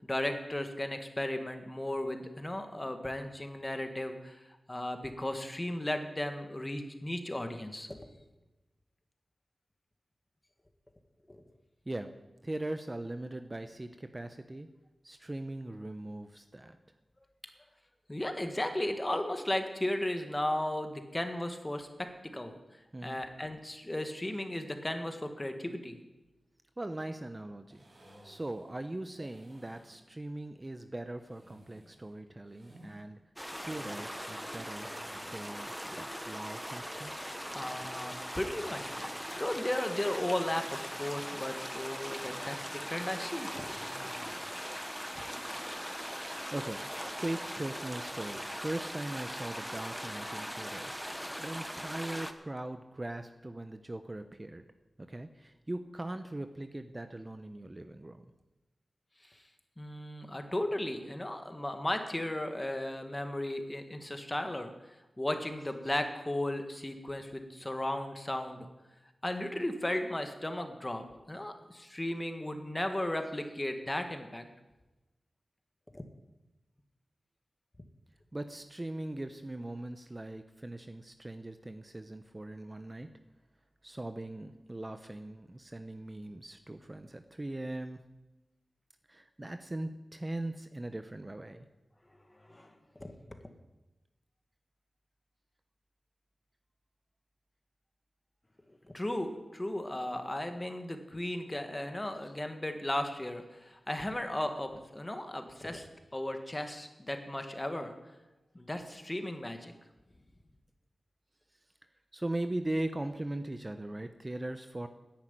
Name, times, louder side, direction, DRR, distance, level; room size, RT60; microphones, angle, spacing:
voice 1, 0.0-4.4 4.7-8.1 11.3-11.4 18.1-22.1 22.3-22.6 23.0-26.0 37.5-39.1 39.4-43.7 59.8-64.7 65.2-68.7 69.2-74.5 75.9-76.0 92.5-93.1 98.9-105.9 106.1-107.9 108.6-109.7, left 1 dB, 20° left, 6 dB, 1.8 m, -35 dB
voice 2, 12.4-14.7 15.0-16.8 22.9-23.2 26.8-27.8 28.2-33.2 33.6-34.9 35.3-37.1 46.5-46.8 47.2-51.0 51.4-54.6 55.0-58.2 78.3-83.1 83.8-88.0 89.1-91.7 112.1-114.9, right 1 dB, 25° right, 8 dB, 0.8 m, -40 dB
sound 1, 27.7-30.1 31.2-33.0 33.5-35.5 36.9-44.8, right 1 dB, 50° right, 4.2 m, -58 dB
sound 2, 33.4-52.3, equal, ahead, 1.1 m, -40 dB
10.5 x 9.8 x 9.0 m, 1.0 s
wide cardioid pair, 65°, 0 cm